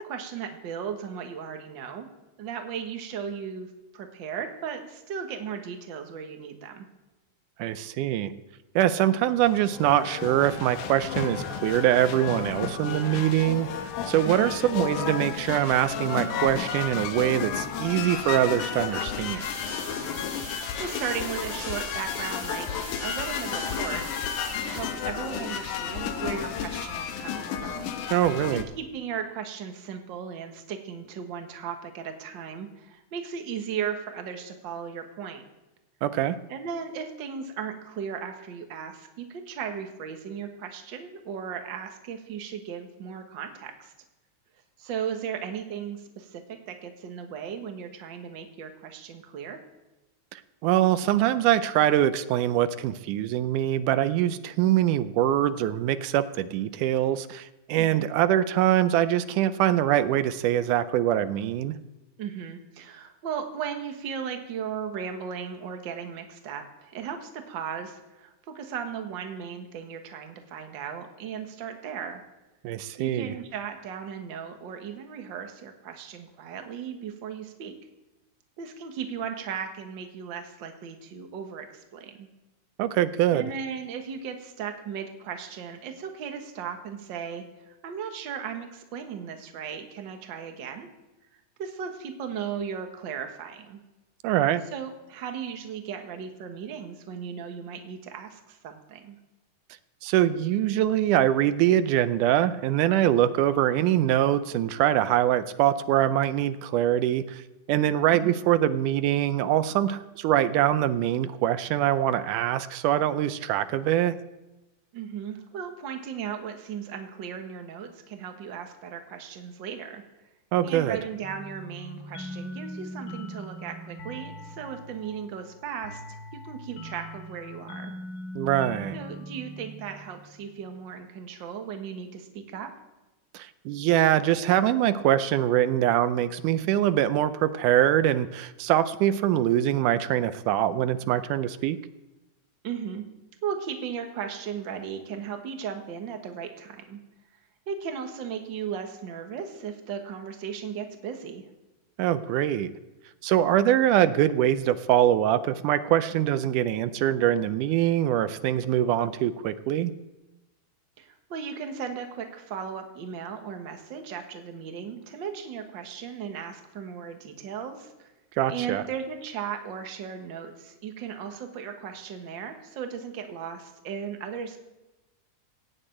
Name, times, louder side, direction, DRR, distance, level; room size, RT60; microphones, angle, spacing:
voice 1, 0.0-2.1 2.4-6.9 14.2-14.5 20.4-22.7 23.0-24.1 24.7-27.9 28.5-35.5 36.5-43.9 44.8-49.6 57.8-58.1 62.2-72.2 73.0-77.7 78.6-82.3 83.3-87.4 87.8-90.9 91.6-93.8 94.7-99.2 108.2-108.3 114.9-120.0 120.6-126.0 126.3-127.9 128.9-132.7 142.6-143.0 143.4-147.0 147.7-151.4 161.0-168.1 168.5-174.6, right 7 dB, 50° right, 5 dB, 1.6 m, -36 dB
voice 2, 7.6-8.3 8.8-13.7 14.1-19.5 28.1-28.7 36.0-36.4 50.3-61.8 72.6-73.3 82.8-83.5 94.2-94.6 100.0-107.4 107.7-114.2 120.5-121.0 128.4-129.0 133.3-141.8 152.0-152.7 153.2-159.9 168.4-168.8, right 12 dB, 85° right, 13 dB, 2.2 m, -23 dB
sound 1, 9.3-28.6, left 7 dB, 90° left, 2.6 m, -33 dB
sound 2, 19.4-24.8, left 1 dB, 70° left, 7.4 m, -39 dB
School bell synth, 121.2-130.6, equal, 40° left, 2.6 m, -41 dB
16.5 x 6.8 x 8.8 m, 1.0 s
omnidirectional pair, 3.5 m